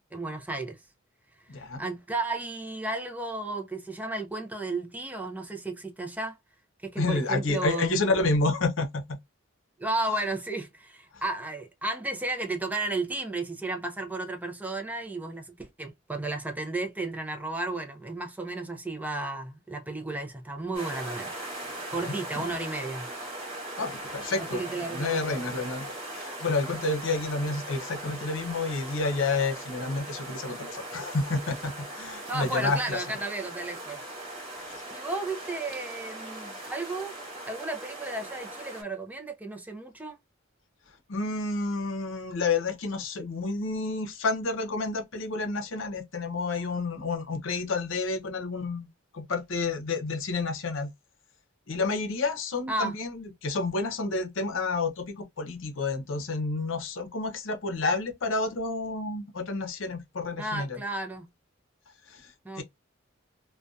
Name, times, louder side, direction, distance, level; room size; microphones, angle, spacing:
voice 1, 0.1-0.8 1.5-6.4 6.8-8.0 9.8-21.3 21.9-23.1 24.4-25.4 32.3-34.0 34.9-37.1 37.5-40.2 52.7-53.0 60.4-61.3 62.4-62.6, right 2 dB, 10° right, 0.4 m, -33 dB
voice 2, 1.5-1.8 7.0-9.2 10.0-10.2 21.9-22.5 23.8-33.0 34.6-34.8 41.1-48.9 49.1-50.9 51.7-60.8 62.1-62.3 62.6-62.7, left 3 dB, 75° left, 0.6 m, -30 dB
sound 1, 20.7-38.8, right 1 dB, 30° right, 1.4 m, -39 dB
2.6 x 2.2 x 2.3 m
head